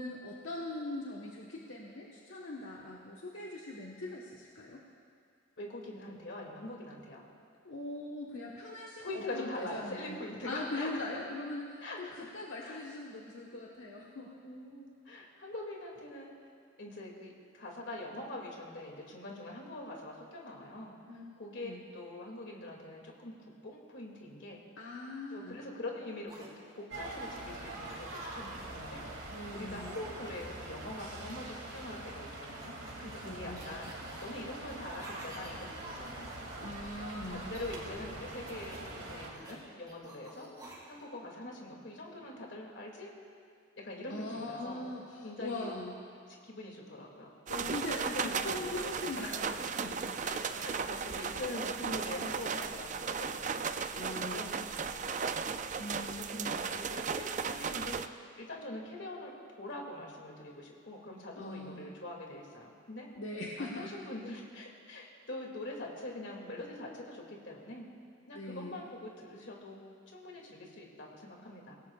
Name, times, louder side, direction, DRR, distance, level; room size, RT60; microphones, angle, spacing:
voice 1, 0.0-4.8 7.6-14.3 21.0-21.3 21.6-21.8 24.8-25.6 29.3-30.0 33.0-33.8 36.6-37.5 44.1-46.0 47.5-50.2 53.9-54.6 55.8-56.7 61.3-61.9 63.1-63.9 68.3-68.8, left 2 dB, 75° left, -4 dB, 1.4 m, -41 dB
voice 2, 5.6-7.2 9.0-11.1 11.8-12.4 12.6-12.9 14.4-16.3 16.8-21.0 21.4-23.4 23.6-24.6 25.3-29.0 29.5-32.8 33.2-33.9 34.2-36.4 37.3-40.5 40.9-43.1 43.7-44.8 45.2-45.8 46.3-47.4 48.1-49.7 50.2-53.6 54.0-55.4 56.2-58.0 58.4-63.1 63.6-67.9 68.3-69.8 70.1-71.8, left 1 dB, 55° left, -1 dB, 2.5 m, -44 dB
sound 1, 26.3-28.7 29.8-30.9 31.3-32.0 32.6-35.5 36.0-36.6 37.5-38.0 38.3-39.6 39.9-41.0, right 2 dB, 20° right, 2.9 m, -53 dB
sound 2, 26.9-39.3, right 2 dB, 80° right, 2.7 m, -44 dB
sound 3, 47.5-58.1, right 5 dB, 35° right, 0.4 m, -36 dB
24.5 x 18.0 x 2.4 m, 2.3 s
head